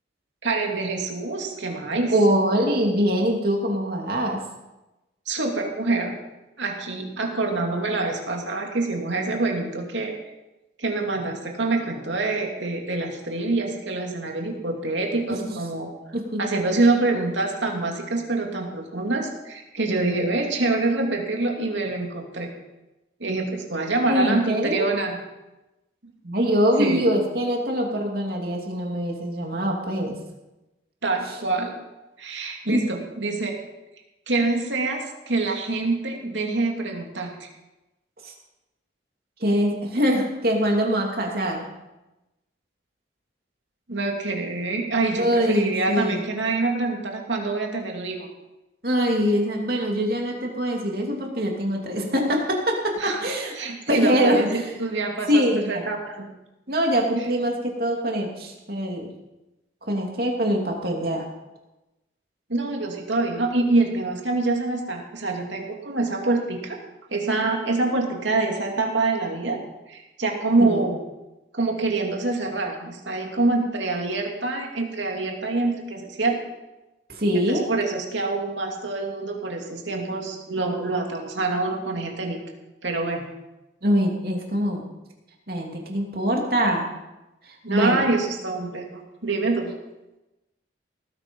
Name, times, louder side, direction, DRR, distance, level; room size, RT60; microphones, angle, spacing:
voice 1, 0.4-2.1 5.3-6.1 6.6-10.1 10.8-15.9 16.4-22.5 23.2-25.2 26.8-27.1 31.0-31.7 32.2-33.6 34.3-37.5 43.9-48.3 53.0-53.2 53.5-56.3 62.5-66.8 67.1-71.0 71.5-76.4 77.3-82.4 82.8-83.2 87.6-89.7, right 3 dB, 85° right, 1 dB, 2.6 m, -26 dB
voice 2, 2.1-4.4 15.3-15.5 16.1-16.4 24.1-24.8 26.2-30.2 32.7-32.8 38.2-38.3 39.4-41.7 45.2-46.2 48.8-53.5 53.9-54.7 55.3-55.8 56.7-59.1 59.9-61.3 70.6-70.9 77.1-77.7 83.8-84.9 85.5-86.9 87.5-88.0, equal, 55° right, 0 dB, 2.9 m, -23 dB
18.5 x 9.2 x 5.5 m, 1.0 s
head